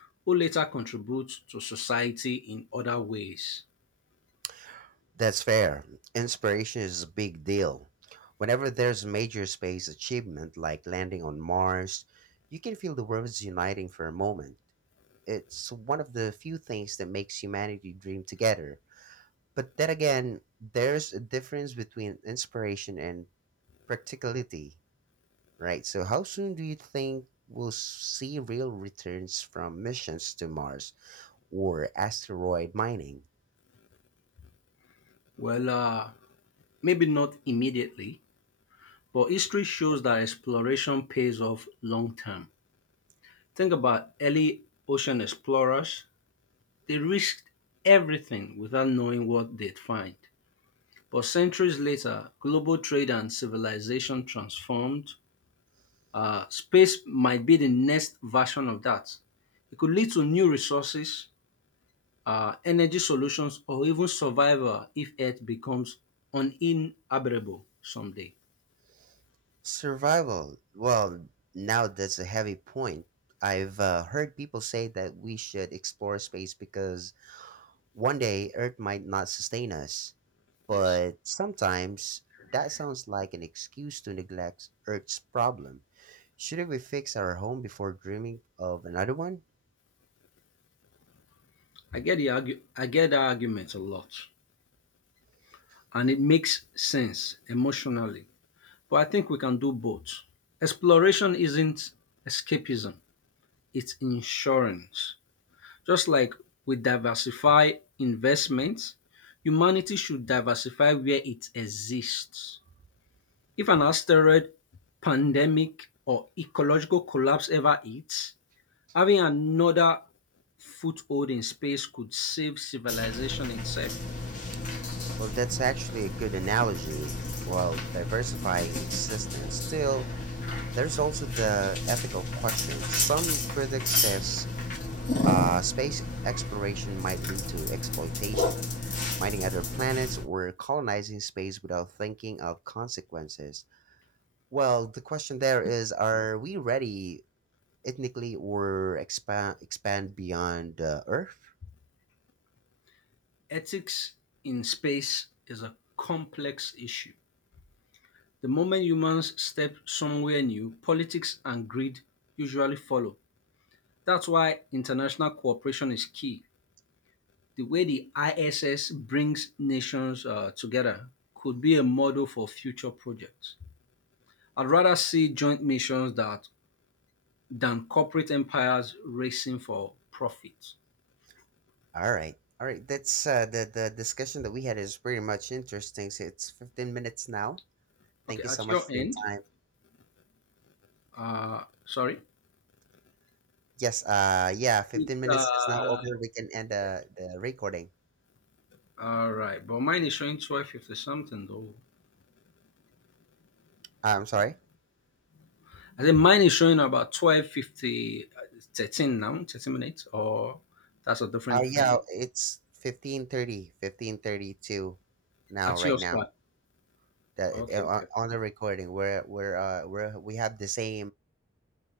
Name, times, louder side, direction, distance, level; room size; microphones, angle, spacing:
voice 1, 0.3-3.6 35.4-36.1 36.8-38.2 39.1-42.5 43.6-46.0 46.9-47.4 47.8-50.1 51.1-55.1 56.1-59.2 59.8-61.2 62.3-65.9 66.3-68.3 80.7-80.8 91.9-94.3 95.9-98.2 98.9-100.2 100.6-101.9 102.3-102.9 103.7-105.1 105.6-106.3 106.7-108.9 109.4-112.6 113.6-114.5 115.0-115.7 116.1-118.3 118.9-120.0 120.8-123.9 153.5-154.1 154.4-155.2 155.5-155.7 156.0-157.1 158.4-162.0 162.4-163.1 164.1-166.4 167.6-171.1 171.4-173.5 174.6-176.4 177.5-179.9 180.2-180.3 180.6-180.7 188.4-189.2 191.2-192.2 194.9-196.0 199.0-201.7 205.7-208.5 208.7-210.6 211.1-211.9 215.6-216.3 217.5-217.9, left 5 dB, 70° left, 0.6 m, -27 dB
voice 2, 4.4-4.9 5.2-7.8 8.1-12.0 12.6-14.5 15.3-19.2 19.6-23.3 23.9-24.7 25.6-27.2 27.5-33.2 69.6-71.3 71.5-73.0 73.4-77.7 78.0-80.1 80.7-82.2 82.5-84.5 84.9-89.4 124.9-127.1 127.5-130.3 130.8-134.5 135.2-143.6 144.5-147.2 147.8-149.6 149.8-151.3 181.9-182.3 182.6-187.6 188.3-189.4 193.8-197.9 204.0-204.6 211.5-212.6 212.8-214.9 215.5-216.2 217.4-221.1, right 6 dB, 45° right, 0.3 m, -31 dB
sound 1, 122.9-140.2, left 3 dB, 45° left, 1.3 m, -32 dB
3.3 x 2.8 x 2.7 m
head